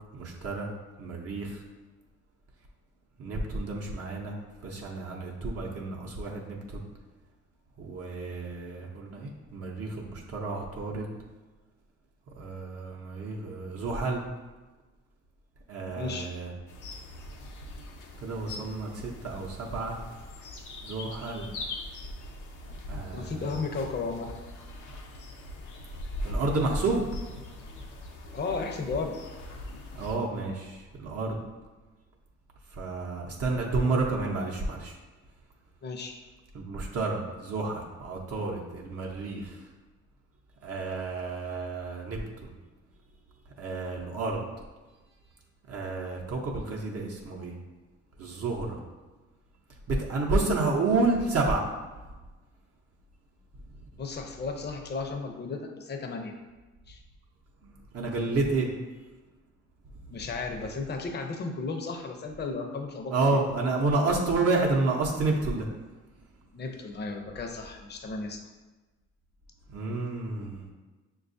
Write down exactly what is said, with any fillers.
مشتري، مريخ، نبتون ده مش معانا بس يعني هنقطوه بعد كده ناقص واحد نبتون، وقلنا ايه المريخ المشتري عطارد آه زحل آه كده وصلنا ستة او سبعة. زحل نسيت اهم كوكب عمر الارض محسوب؟ اه احسب الارض. اه ماشي الارض. فاستنى ادوم مره كمان معلش معلش ماشي. المشتري، زحل، عطارد، المريخ، آه، نبتون، آه، الارض، آه، كوكب الغازي ده اسمه ايه؟ الزهره. بت... انا بص انا هقول سبعه. بص هحسبها لك صح بسرعه عشان مجهوداتك، بس هي ثمانية. انا جليت ايه؟ مش عارف بس انت هتلاقيك عديتهم كلهم صح، بس انت الارقام اتلخبطت. اه انا نقصت واحد، انا نقصت نبتون ده. نبتون ايوه يبقى كده صح، مش ثمانية صح. امم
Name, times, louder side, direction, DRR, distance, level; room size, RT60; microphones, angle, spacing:
voice 1, 0.1-0.7 1.0-1.6 3.2-6.8 7.8-11.1 12.4-14.2 15.7-16.5 18.2-20.0 20.8-21.5 22.9-23.4 26.2-27.0 27.3-27.4 29.9-31.4 32.8-34.9 36.5-39.6 40.6-42.5 43.6-44.4 45.7-47.5 48.2-48.8 49.9-51.7 57.6-58.7 63.1-65.7 69.7-70.6, right 3 dB, 50° right, -2 dB, 0.6 m, -30 dB
voice 2, 15.9-16.3 22.9-24.3 28.3-29.2 29.7-29.8 35.8-36.2 54.0-56.3 56.9-57.0 60.1-63.4 66.5-68.5, left 4 dB, 35° left, 4 dB, 0.6 m, -34 dB
sound 1, 16.7-30.2, left 1 dB, 85° left, 0.6 m, -41 dB
6.1 x 2.3 x 2.6 m, 1.2 s
cardioid pair, 90°, 30 cm